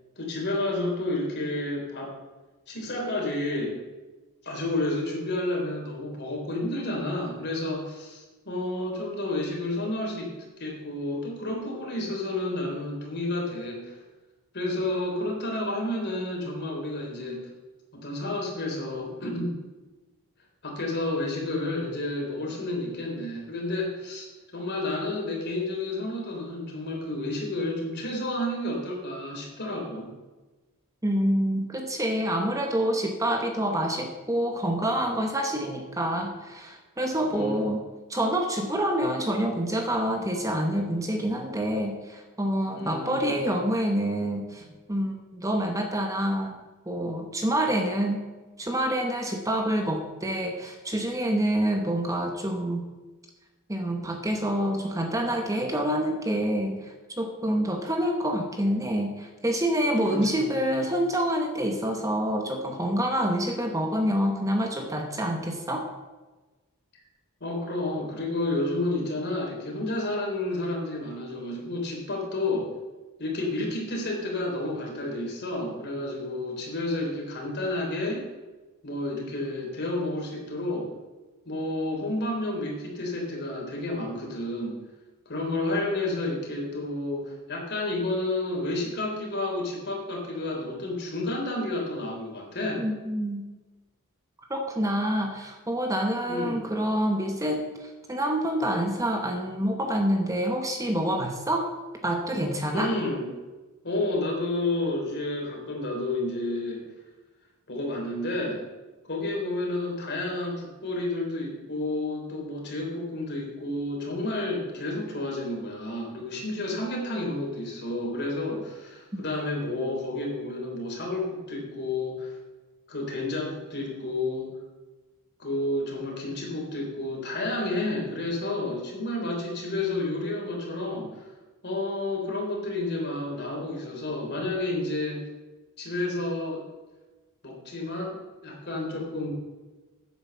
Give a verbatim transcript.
또 집에 가서 또 이렇게 밥 식사까지 가족을 위해서 준비하려면 너무 버겁고 힘들잖아. 그래서 어 좀 더 외식을 선호할 수 있겠고 또 그런 부분에 있어서는 나는 동의가 돼. 그래서 그렇다라고 하면은 정말 우리가 이제 어떤 상황 속에서 밖에서 외식을 이제 먹을 수는 있겠네. 그런데 정말 나는 내 개인적인 선호도는 정말 그 외식을 좀 최소화하는 게 어떨까 싶더라고. 음, 그치. 아무래도 집밥이 더 맛있고 건강한 건 사실이니까. 그래서 음, 뭐, 전업주부라면 전혀 문제가 되지 않을 문제긴 한데, 어, 음, 맞벌이의 경우에는, 음, 너 말 맞다나, 뭐, 주말에는, 주말에는 집밥을 먹되, 주중에는 뭔가 좀 그냥 밖에서 좀 간단하게 해결하는 게 조금 더 편할 것 같기는 해. 대신에 뭐 그렇지. 음식을 선정하는 데 있어서 조금 건강한 음식을 먹으면 그나마 좀 낫지 않겠어? 어, 그럼. 그리고 요즘은 있잖아. 이렇게 혼자 사는 사람들이 많아져가지고 집밥도 이렇게 밀키트 세트가 너무 발달돼 있어. 그래가지고 집에서 이렇게 간단하게 뭐 이렇게 데워 먹을 수 있도록 뭐 혼밥용 밀키트 세트가 되게 많거든. 그런 걸 활용해서 이렇게 또 약간 이거는 외식 같기도 하고 집밥 같기도 한 어떤 중간 단계가 또 나온 것 같아. 음, 그렇구나. 어, 나는 음. 그런 밀세트는 한 번도 안 사, 안 먹어봤는데 혹시 먹어봤어? 맛도 괜찮아? 음. 어, 나도 이제 가끔 나도 이제 먹어봤는데 거기에 보면은 다양한 국거리들도 있고 또 뭐 제육볶음도 있고 정말 계속 좋아지는 거야. 그리고 심지어 삼계탕 이런 것도 있어. 그래서 그다음에 뭐 거기에 보면은 뭐 사골국도 있고 그 된장국도 있고 그 정말 김치국도 있고 다양해. 그래서 정말 마치 집에서 요리한 것처럼 어 그런 것들이 이제 막 나오고 있어서 만약에 이제 집에서 먹지만 약간 조금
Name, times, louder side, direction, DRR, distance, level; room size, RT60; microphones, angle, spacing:
voice 1, 0.2-2.1 2.7-3.7 4.4-10.3 10.6-14.0 14.5-17.4 17.9-19.6 20.6-24.2 24.5-30.1 37.3-37.7 42.7-43.4 60.1-60.5 67.4-72.7 73.2-78.2 78.8-80.9 81.4-84.8 85.2-92.8 96.3-96.6 102.7-103.3 103.8-106.8 107.7-108.6 109.0-122.3 122.9-124.5 125.4-131.2 131.6-135.2 135.8-136.6 137.4-139.3, left 2 dB, 50° left, -1 dB, 3.5 m, -30 dB
voice 2, 31.0-37.8 38.1-44.6 44.9-46.6 46.9-48.2 48.6-52.9 53.7-65.9 92.8-93.4 94.5-101.7 102.0-102.9 119.1-119.2, right 1 dB, 15° right, 3 dB, 1.1 m, -27 dB
9.7 x 8.0 x 7.0 m, 1.2 s
head